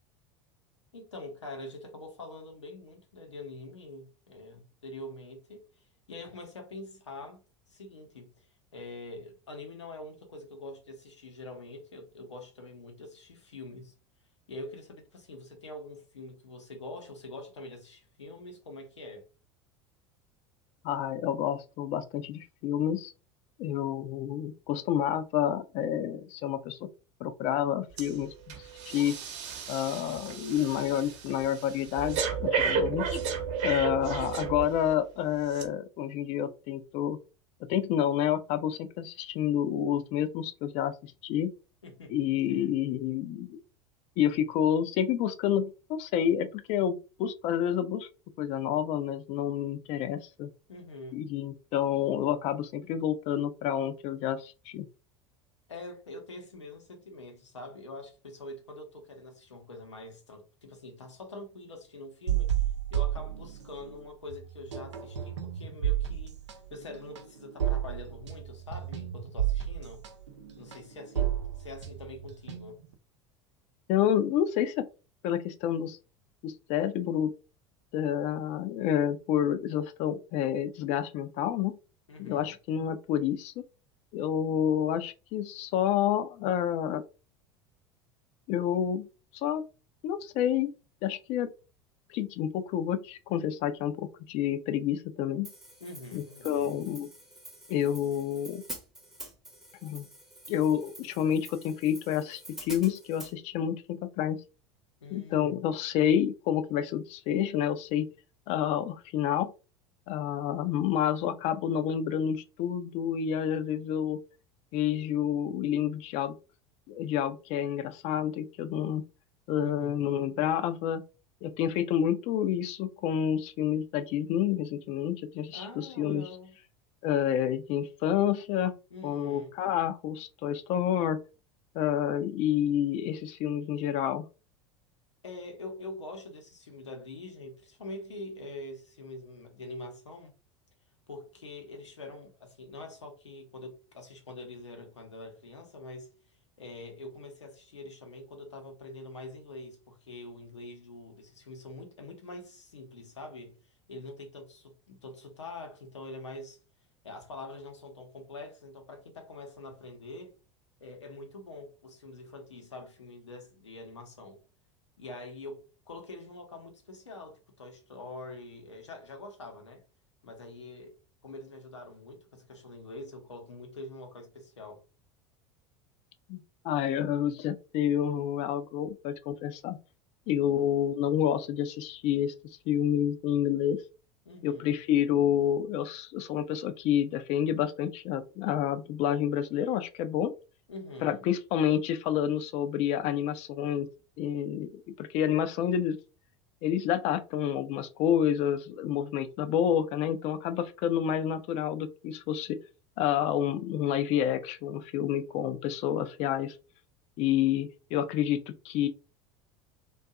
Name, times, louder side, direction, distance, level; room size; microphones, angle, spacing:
voice 1, 0.9-7.4 7.7-13.9 14.5-19.2 41.8-42.9 50.7-51.3 55.7-62.5 62.9-66.4 66.7-70.0 70.6-72.8 82.1-82.6 95.8-96.8 105.0-105.8 119.6-120.0 125.5-126.5 128.9-129.5 135.2-140.3 141.1-146.1 146.6-153.6 153.9-156.6 157.0-160.3 160.8-164.4 165.0-169.8 170.2-171.0 171.2-174.8 180.4-180.6 184.2-184.8 190.7-191.3, left 2 dB, 85° left, 0.7 m, -45 dB
voice 2, 20.8-23.1 23.6-26.8 27.2-28.3 28.9-29.1 29.7-33.2 33.6-37.2 37.7-41.5 42.1-43.6 44.2-48.1 48.4-50.5 51.1-54.8 73.9-74.9 75.2-76.0 76.4-77.3 77.9-81.8 82.2-83.5 84.1-87.0 88.5-89.1 89.3-89.7 90.0-90.7 91.0-91.5 92.1-95.5 96.1-97.1 97.7-98.6 99.8-100.1 100.5-104.4 105.1-108.1 108.5-109.5 110.1-114.2 114.7-116.4 116.9-119.0 119.5-121.0 121.4-126.2 127.0-128.7 129.0-131.2 131.7-134.2 176.3-179.8 180.3-182.3 182.7-183.8 184.4-190.3 191.0-193.9 194.2-196.0 196.6-202.6 203.0-206.6 207.2-208.9, left 10 dB, 50° left, 0.4 m, -29 dB
Breathing, 28.0-28.2 28.5-34.9 35.5-35.6, right 5 dB, 50° right, 0.8 m, -33 dB
sound 1, 62.3-64.0 64.3-72.9, right 11 dB, 80° right, 0.5 m, -32 dB
Hi-hat, 95.4-103.3, right 1 dB, ahead, 0.7 m, -47 dB
2.6 x 2.3 x 2.4 m
figure-of-eight pair, 75°, 15 cm